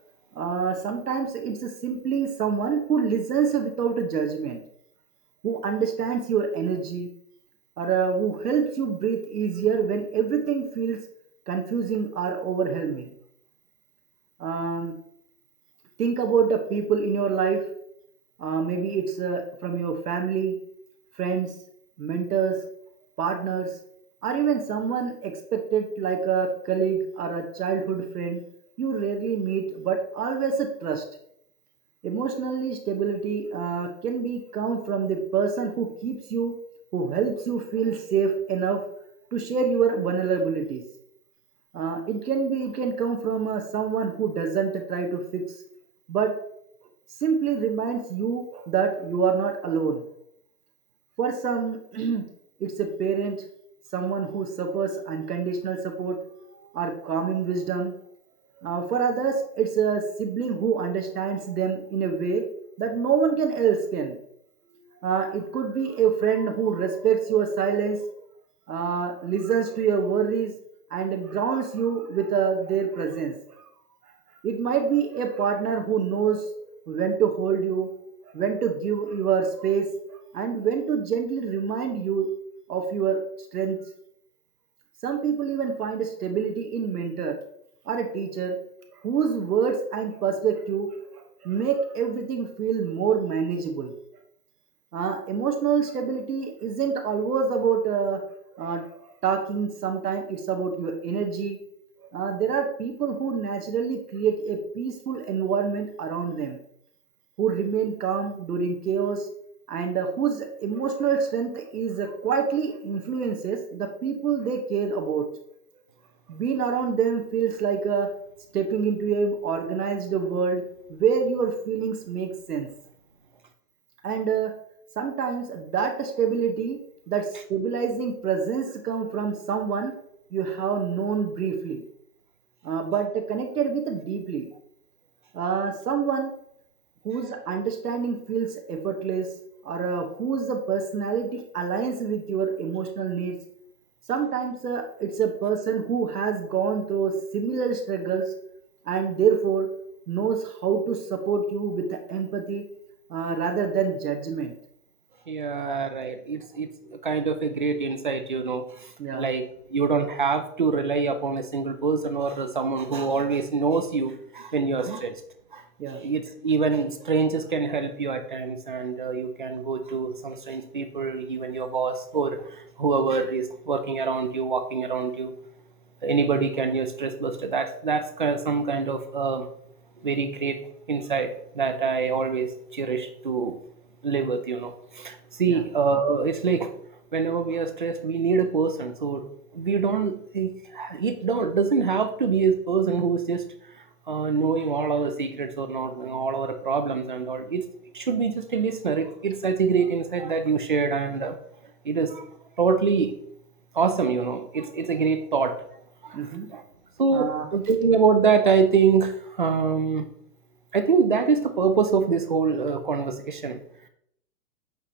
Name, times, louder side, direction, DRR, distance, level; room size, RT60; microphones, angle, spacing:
voice 1, 0.3-4.6 5.4-7.1 7.8-11.0 11.5-13.1 14.4-14.9 16.0-17.6 18.4-20.5 21.2-21.5 22.0-22.6 23.2-23.8 24.2-28.4 28.8-31.0 32.0-36.5 36.9-38.8 39.3-40.8 41.7-45.4 46.1-46.3 47.2-50.0 51.2-52.2 52.6-53.4 53.9-56.2 56.5-57.9 58.6-62.4 62.8-64.2 65.0-68.0 68.7-70.5 70.9-73.3 74.4-77.9 78.3-82.3 82.7-83.2 83.5-83.8 85.0-87.4 87.8-88.6 89.0-90.9 91.4-93.9 94.9-98.2 98.5-101.6 102.0-106.6 107.4-109.3 109.7-115.2 116.3-118.1 118.5-120.6 120.9-122.7 124.0-124.5 125.0-126.8 127.1-129.9 130.3-131.8 132.6-134.5 135.3-136.3 137.0-139.3 139.6-143.4 144.1-148.2 148.9-149.7 150.1-152.6 153.1-154.5 159.0-159.3 164.9-165.0 165.8-166.0 185.5-185.6 206.1-206.5 207.1-207.5, right 6 dB, 65° right, 4 dB, 1.3 m, -26 dB
voice 2, 155.3-156.7 157.0-158.6 159.1-159.4 159.7-165.1 165.5-165.6 166.0-172.4 172.8-175.3 176.0-179.5 180.0-183.6 184.0-186.7 187.1-189.3 189.5-193.4 194.1-197.6 197.9-201.4 201.9-202.2 202.6-203.1 203.8-205.6 206.0-206.2 206.5-206.6 207.0-210.1 210.7-213.6, right 5 dB, 35° right, 8 dB, 0.4 m, -25 dB
8.3 x 5.2 x 2.9 m, 0.69 s
hypercardioid pair, 160°, 49 cm